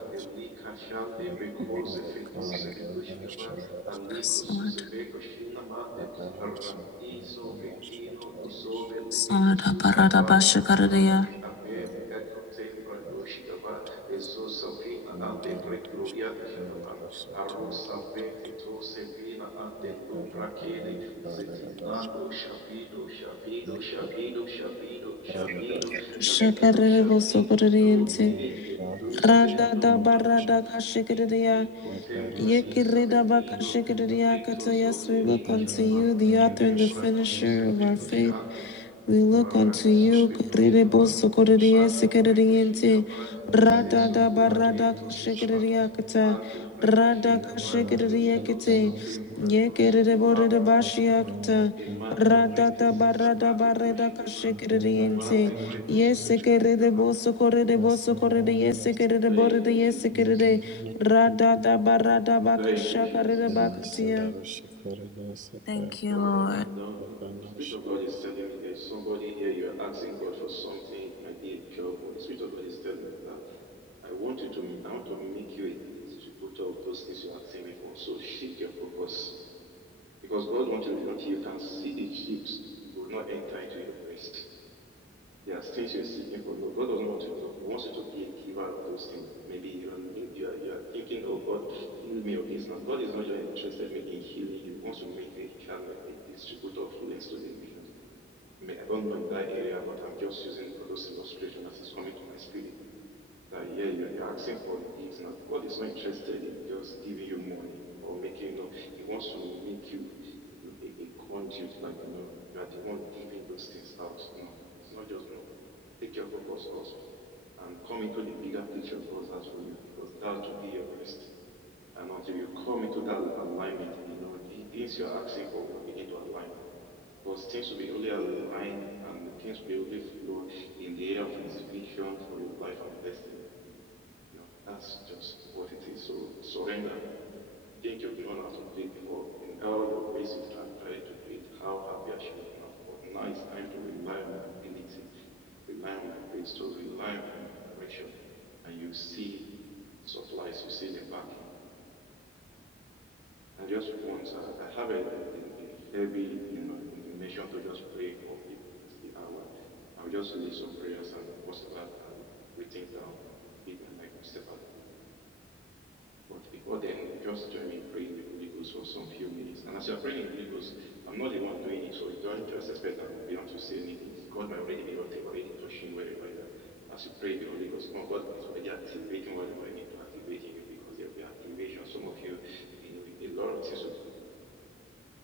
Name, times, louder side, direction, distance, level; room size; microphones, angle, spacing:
voice 1, 0.0-3.6 3.9-6.1 6.4-10.5 10.8-27.5 27.8-30.8 31.1-36.1 36.4-38.7 39.4-41.1 41.7-43.3 43.5-45.7 46.0-51.4 51.8-54.5 55.0-57.1 59.3-60.5 62.6-63.7 66.1-67.2 67.6-73.6 74.0-79.3 80.2-84.5 85.5-97.9 98.6-102.7 103.5-114.6 114.8-115.4 116.0-116.9 117.6-121.3 121.9-126.5 127.2-133.5 134.3-137.0 137.8-145.3 145.7-148.1 148.6-149.5 150.0-151.5 153.6-158.8 159.0-159.5 159.9-165.0 166.3-183.9, right 1 dB, 80° right, 2.5 m, -38 dB
voice 2, 1.3-3.8 6.0-6.8 7.1-8.7 9.9-10.3 11.1-11.2 11.5-12.1 13.0-13.2 15.1-15.8 16.6-18.0 19.8-22.1 23.7-24.1 25.3-26.0 26.4-26.7 27.8-30.1 30.4-30.6 31.8-32.8 33.5-33.6 33.9-34.2 35.2-37.1 37.3-37.7 38.0-38.3 39.3-39.6 40.0-41.2 41.5-41.7 43.5-45.6 46.0-46.1 47.3-49.5 50.8-50.9 51.2-52.6 52.9-53.2 54.5-55.8 56.1-56.4 57.6-59.0 60.1-60.9 63.5-66.0 67.0-68.0, right 3 dB, 45° right, 0.6 m, -40 dB
voice 3, 4.2-4.7 9.1-11.3 26.2-28.3 29.2-31.7 32.4-38.3 39.1-43.0 43.5-46.4 46.8-48.4 48.7-48.9 49.4-51.7 52.2-55.5 55.9-62.6 62.9-63.7 64.0-64.3 65.7-66.6, left 4 dB, 60° left, 0.5 m, -22 dB
29.0 x 28.0 x 5.0 m
head